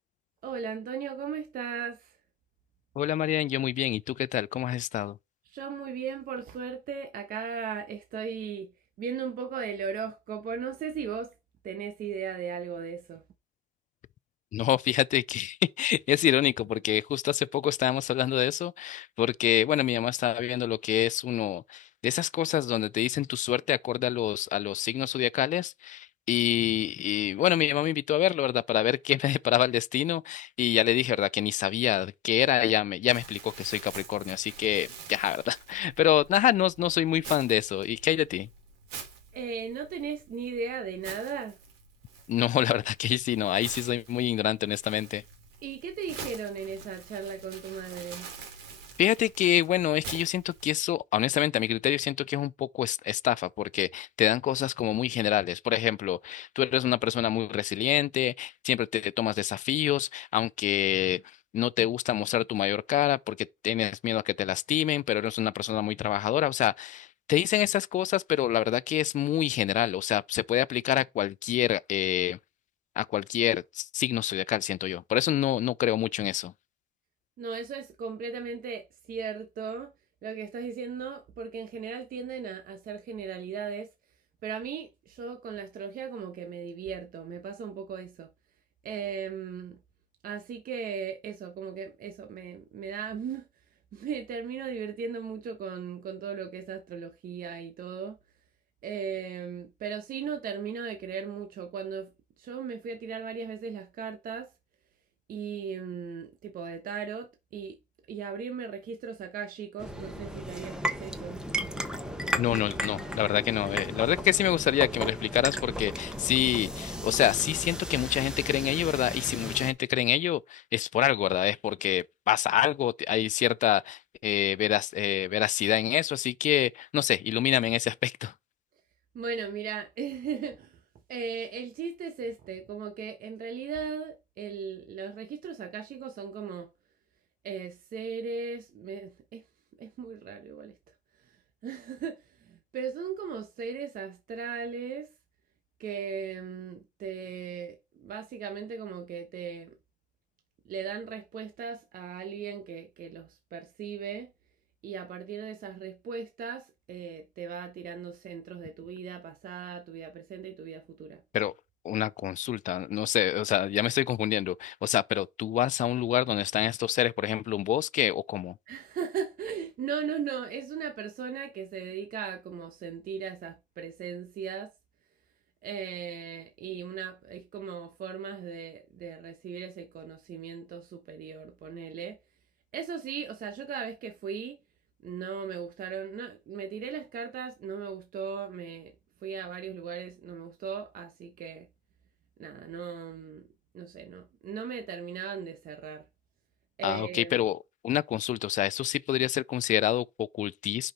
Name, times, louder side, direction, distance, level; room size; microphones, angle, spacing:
voice 1, 0.4-2.1 5.5-8.7 9.0-11.3 11.6-13.2 39.3-41.6 45.6-48.3 77.4-79.9 80.2-83.9 84.4-88.3 88.8-89.8 90.2-93.5 93.9-98.2 98.8-102.1 102.4-104.5 105.3-107.8 108.1-111.4 129.1-130.8 131.1-136.7 137.4-139.4 139.8-140.8 141.3-141.4 141.6-145.1 145.8-149.8 150.6-154.3 154.8-161.2 168.7-174.7 175.6-182.2 182.7-184.6 185.0-188.9 189.2-191.7 192.4-193.4 193.7-196.0 196.8-197.5, right 6 dB, 55° right, 1.2 m, -37 dB
voice 2, 3.0-5.2 14.5-38.5 42.3-45.2 49.0-61.2 61.5-72.4 73.0-76.5 112.4-128.3 161.3-161.5 161.8-168.5 196.8-197.6 197.8-200.9, left 12 dB, 50° left, 0.4 m, -27 dB
Crumpling crinkling, 33.1-50.8, right 5 dB, 85° right, 3.1 m, -46 dB
sound 1, 109.8-119.7, equal, 5° right, 1.2 m, -35 dB
5.6 x 5.3 x 4.1 m
cardioid pair, 110°, 17 cm